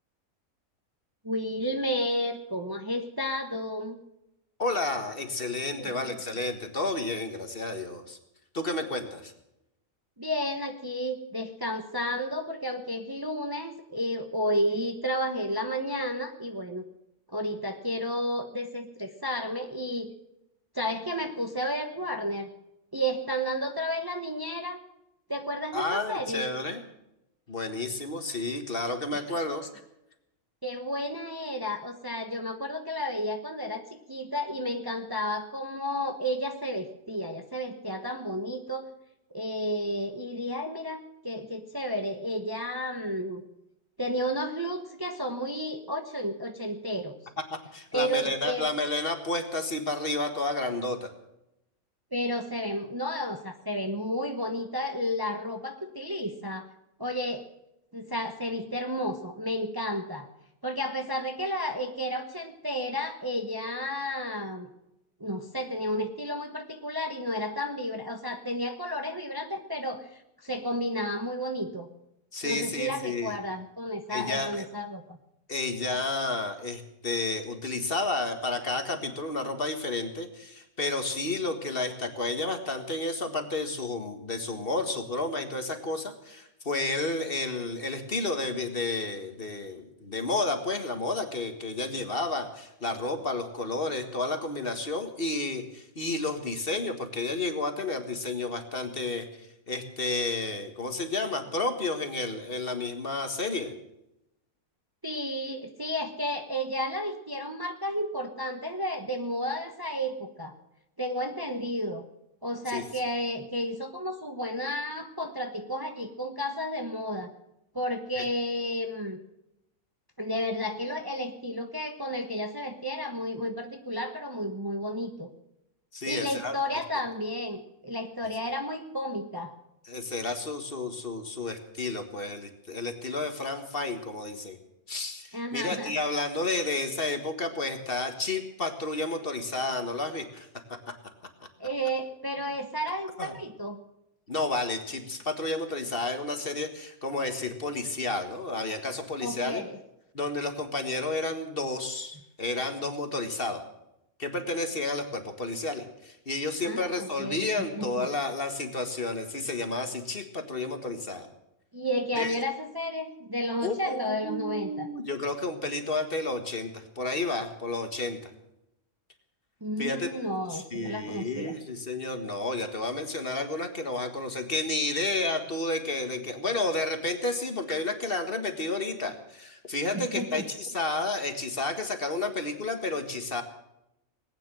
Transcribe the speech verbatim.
Wilmer, ¿cómo has estado? Hola, excelente, vale, excelente. Todo bien, gracias a Dios. ¿Tú qué me cuentas? Bien, aquí descansando porque aunque es lunes, eh, hoy trabajé en la mañana y bueno, ahorita quiero desestresarme y sabes que me puse a ver Warner y están dando otra vez La Niñera. ¿Te acuerdas de esa Ah, serie? chévere. Buenísimo, sí, claro que me acuerdo. Qué buena era, o sea, yo me acuerdo que la veía cuando era chiquita y me encantaba cómo ella se vestía, ella se vestía tan bonito eh, y dije, ay, mira, qué, qué chévere, ella mm, tenía unos looks que son muy ocho- ochenteros, La pero melena, la que melena puesta así para arriba, toda grandota. pero se ve, no, o sea, se ve muy bonita la ropa que utiliza. Oye, o sea, se viste hermoso, me encanta. Porque a pesar de que, la, eh, que era ochentera, ella, no sé, tenía un estilo muy particular y no era tan vibrante, o sea, tenía colores vibrantes, pero se combinaba muy bonito. No Sí, sé si sí, la sí. recuerdas con esa, eh, Ella, con esa ropa. ella, este, utilizaba para cada capítulo una ropa diferente, pero sí lo que la destacó a ella bastante en eso, aparte de su, de su humor, sus bromas y todas esas cosas, fue el, el- el estilo de, de, de- de moda, pues, la moda que, que ella llevaba, la ropa, los colores, toda la combinación y, y los diseños, porque ella llegó a tener diseños bastante, este, ¿cómo se llama? Propios en el, en la misma serie. Sí, sí, es que ella la vistieron marcas importantes de, de moda de esa época, tengo entendido. O sea, Sí. que, que hizo como sus buenos contraticos allí con casas de moda, porque mm, de verdad que lo- el estilo que, con el que ella se vestía era muy, muy particular, pero muy, muy bonito. Sí, Y la ese era, historia ese, también, la historia era muy cómica. ese era su, su, su, su estilo, pues el, est- el estilo de Frank Fine, como dicen. Mira, y Ajá. hablando de, de esa época, pues está Chip Patrulla Motorizada, ¿no lo has visto? Eh, pero esa era de un perrito. No, vale, Chips Patrulla Motorizada era una serie, como decir, policial, ¿no? Había casos Ok. policiales donde los compañeros eran dos, eran dos motorizados que pertenecían a los cuerpos policiales. Y ellos siempre Ah, ok. resolvían todas la- las situaciones, y se llamaba así Chips Patrulla Motorizada. ¿Y de qué año era esa serie? ¿De los ochenta o de los noventa? Uh, yo creo que un pelito antes de los ochenta, por ahí va, por los ochenta. Mm, Fíjate, no, esa no la conocía. sí, sí, señor, no, ya te voy a mencionar algunas que no vas a conocer, que ni idea tú de que, de que, bueno, de repente sí, porque hay unas que la han repetido ahorita. Fíjate que está hechizada, hechizada que sacaron una película, pero hechizada.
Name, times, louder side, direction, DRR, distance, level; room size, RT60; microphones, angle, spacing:
voice 1, 1.2-4.0 5.8-5.9 10.2-16.8 17.3-20.1 20.7-22.5 22.9-24.8 25.3-26.4 30.6-38.9 39.3-43.4 44.0-47.2 47.9-48.7 52.1-56.7 57.0-57.4 57.9-60.3 60.6-64.7 65.2-71.9 72.4-75.2 105.0-110.5 111.0-112.0 112.4-117.3 117.7-119.2 120.2-125.3 126.0-129.5 135.3-135.9 141.6-143.8 149.2-149.8 156.6-158.1 161.7-164.9 169.6-171.6 179.9-180.5, equal, 20° right, 5 dB, 1.0 m, -32 dB
voice 2, 4.6-8.2 8.5-9.3 25.7-26.8 27.5-29.7 47.7-51.1 72.3-73.3 74.1-74.7 75.5-99.3 99.7-103.7 112.7-112.8 118.2-118.3 125.9-126.5 129.8-134.6 134.9-140.5 143.2-143.3 144.3-149.6 150.1-153.6 154.2-161.3 162.2-162.3 163.6-168.3 169.8-170.1 170.5-183.4, left 2 dB, 40° left, 7 dB, 1.8 m, -31 dB
19.5 x 9.6 x 7.6 m, 0.86 s
omnidirectional pair, 1.5 m